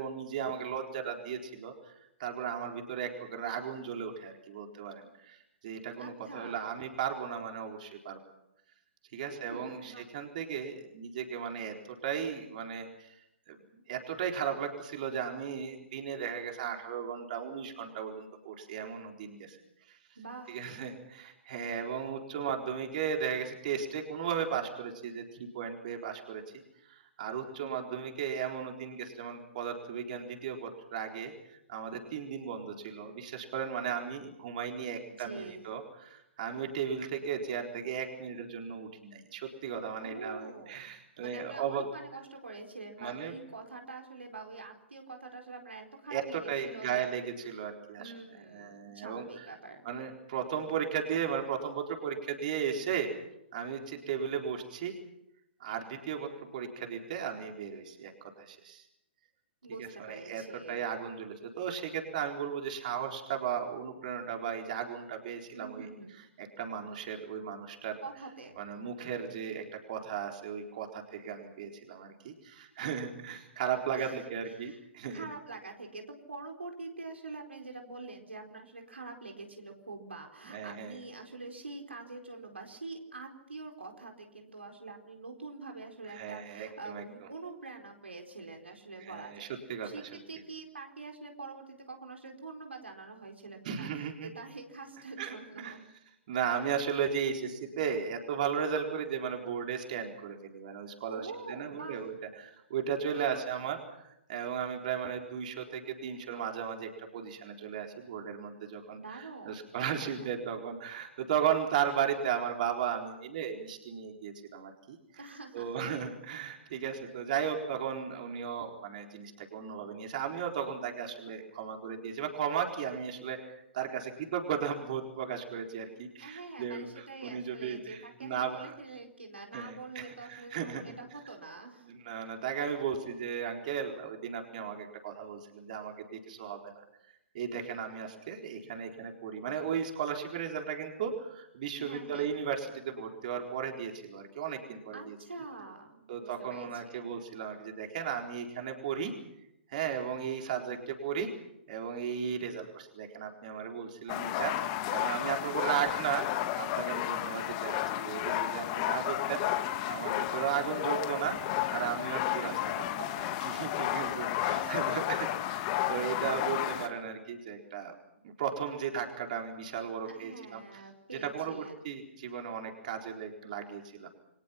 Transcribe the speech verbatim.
ও নিজে আমাকে লজ্জাটা দিয়েছিল। তারপরে আমার ভিতরে এক প্রকারের আগুন জ্বলে ওঠে আরকি বলতে পারেন। যে এটা কোন কথা আচ্ছা। হইলো আমি পারব না মানে অবশ্যই পারব। ঠিক আছে? এবং হুম, সেখান থেকে নিজেকে মানে এতটাই মানে এ এতটাই খারাপ লাগতেছিল যে আমি দিনে দেখা গেছে আঠারো ঘন্টা উনিশ ঘন্টা পর্যন্ত পড়ছি এমনও দিন গেছে। বাহ! ঠিক আছে? হ্যাঁ, এবং উচ্চ মাধ্যমিকে দেখা গেছে টেস্টে কোনভাবে পাস করেছি যে তিন পয়েন্ট পেয়ে পাস করেছি। আর উচ্চ মাধ্যমিকে এমনও দিন গেছে যেমন পদার্থবিজ্ঞান দ্বিতীয় পত্রের আগে আমাদের তিন দিন বন্ধ ছিল। বিশ্বাস করেন মানে আমি ঘুমাইনি একটা জি। মিনিটও। আমি ওই টেবিল থেকে চেয়ার থেকে এক মিনিটের জন্য উঠি নাই। সত্যি কথা মানে এটা আমি ও! মানে মানে আপনি অবাক অনেক মানে কষ্ট করেছিলেন বা মানে ওই কথাটা আসলে বা ওই আত্মীয়র কথাটা আসলে আপনার এত খারাপ এতটাই লেগেছিল যে গায়ে লেগেছিল আরকি আসলে। হুম, হ্যাঁ, এবং স্বাভাবিক ব্যাপার। মানে প্রথম পরীক্ষা দিয়ে মানে প্রথম পত্র পরীক্ষা দিয়ে এসে আমি হচ্ছে টেবিলে বসছি। আর দ্বিতীয় পত্র পরীক্ষা দিতে আমি বের হইছি। এক কথায় শেষ। ঠিক আছে? বুঝতে মানে পেরেছি। এতটাই আগুন জ্বলেছিল। তো সেক্ষেত্রে আমি বলব যে সাহসটা বা অনুপ্রেরণাটা বা এই যে আগুনটা পেয়েছিলাম হুম, ওই হুম, হুম। একটা মানুষের ওই মানুষটার কথাতে। মানে মুখের যে একটা কথা আছে ওই কথা থেকে আমি পেয়েছিলাম আরকি। খারাপ লাগা থেকে আরকি। খারাপ লাগা থেকে। তো পরবর্তীতে আসলে আপনি যেটা বললেন যে আপনার আসলে খারাপ লেগেছিল খুব বা হ্যাঁ, আপনি হ্যাঁ। আসলে সেই কাজের জন্য বা সেই আত্মীয়র কথাতে কিন্তু আসলে আপনি নতুনভাবে আসলে একটা হ্যাঁ, আ একদম, একদম। অনুপ্রেরণা পেয়েছিলেন আসলে বলা হ্যাঁ, যায়। সত্যি তো কথা সেক্ষেত্রে সত্যি। কি তাকে আসলে পরবর্তীতে কখনো আসলে ধন্যবাদ জানানো হয়েছিল কিনা? যে তার এই কাজটার জন্য? না, আমি আসলে ওই যে এইচএসসি তে এত ভালো রেজাল্ট করি যে মানে বোর্ডে স্ট্যান্ড করে ফেলি। মানে ওই ও স্কলারশিপ দেয় না বোর্ডে বাহ! ওইটা, ওইটা চলে আসে দারুণ! আমার। এবং আমি প্রায় মানে দুইশো থেকে তিনশো র মাঝামাঝি একটা পজিশনে চলে আসি বোর্ডের মধ্যে যখন দারুণ! স্কলারশিপ দেয় তখন। তো তখন তার বাড়িতে আমার বাবা আমি মিলে মিষ্টি নিয়ে গিয়েছিলাম আরকি। তো ঠিক আছে। তো যাই হোক তখন উনিও মানে জিনিসটাকে অন্যভাবে নিয়েছে। আমিও তখন তাকে আসলে ক্ষমা করে দিয়েছি। বা ক্ষমা কি আমি আসলে তার কাছে কৃতজ্ঞতা বোধ প্রকাশ করেছি আরকি। হ্যাঁ, যে মানে সেটাই উনি আসলে যদি যে তাকে না আসলে বলেছিলেন কিনা? না হ্যাঁ, বললে তো আসলে সম্ভবত এটা হতো না। না, না তাকে আমি বলছি যে, "আঙ্কেল ঐদিন আপনি আমাকে একটা কথা বলছিলেন যে আমাকে দিয়ে কিছু হবে না। এই দেখেন আমি আজকে এখানে, এখানে পড়ি।" মানে ওই স্কলারশিপের রেজাল্টটা কিন্তু হ্যাঁ, হ্যাঁ। বিশ্ববিদ্যালয়ে ইউনিভার্সিটিতে ভর্তি হওয়ার পরে দিয়েছিল আরকি। অনেকদিন পরে আচ্ছা, দিয়েছিল। তো বুঝতে তখন পেরেছি। উনাকে বলছিলাম আরকি যে, "দেখেন আমি এখানে পড়ি, হ্যাঁ? এবং এই সাবজেক্টে পড়ি এবং এই, এই রেজাল্ট করছি। দেখেন আপনি আমারে বলছিলেন এটা এবং আমি আপনার উপর রাগ না, তবে আমি আপনাকে দেখাচ্ছি যে এটা যদি আমাকে না বলতেন, আমার ভিতরেও আগুন জ্বলতো না আর আমিও পুরা থাকতাম।" ঠিক আছে? তো এটা বলতে পারেন আরকি যে একটা প্রথম যে ধাক্কাটা আমি বিশাল বড় খেয়েছিলাম, হ্যাঁ, যেটা পেয়েছিলেন। পরবর্তী জীবনে অনেক কাজে লেগ লাগিয়েছিলাম।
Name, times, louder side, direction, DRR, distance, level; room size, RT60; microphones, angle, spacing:
voice 1, 0.0-1.7 2.2-8.2 9.1-13.1 13.5-13.6 13.9-19.6 19.9-20.0 20.5-26.4 26.9-41.9 43.0-43.3 46.1-48.1 48.5-49.5 49.8-53.1 53.5-55.0 55.6-58.8 60.0-60.4 60.7-65.9 66.4-68.0 68.6-75.2 80.4-81.0 86.1-87.0 89.0-89.9 93.6-94.3 95.2-95.4 95.6-95.7 96.3-115.0 115.5-128.7 129.5-130.9 131.9-136.6 137.3-145.2 146.1-149.1 149.7-151.3 151.7-156.2 156.6-161.4 161.7-167.9 168.2-170.6 171.2-174.1, right 8 dB, 45° right, 2 dB, 4.2 m, -36 dB
voice 2, 6.0-6.8 9.3-10.1 20.2-20.7 27.6-27.8 35.1-35.6 40.0-40.9 41.2-47.1 48.0-49.9 59.6-60.9 65.5-66.1 68.0-68.6 72.8-73.0 73.9-74.3 74.6-74.8 75.1-89.6 89.8-95.9 101.1-102.0 103.1-103.4 108.9-110.3 115.2-115.7 126.2-132.0 141.8-142.3 144.9-147.1 155.4-155.6 162.2-162.6 164.5-164.9 166.2-167.1 170.0-171.9, right 3 dB, 75° right, 3 dB, 4.5 m, -45 dB
sound 1, 154.1-166.9, left 13 dB, 35° left, 1.9 m, -32 dB
29.5 x 24.0 x 5.9 m, 0.80 s
figure-of-eight pair, 120°, 6 cm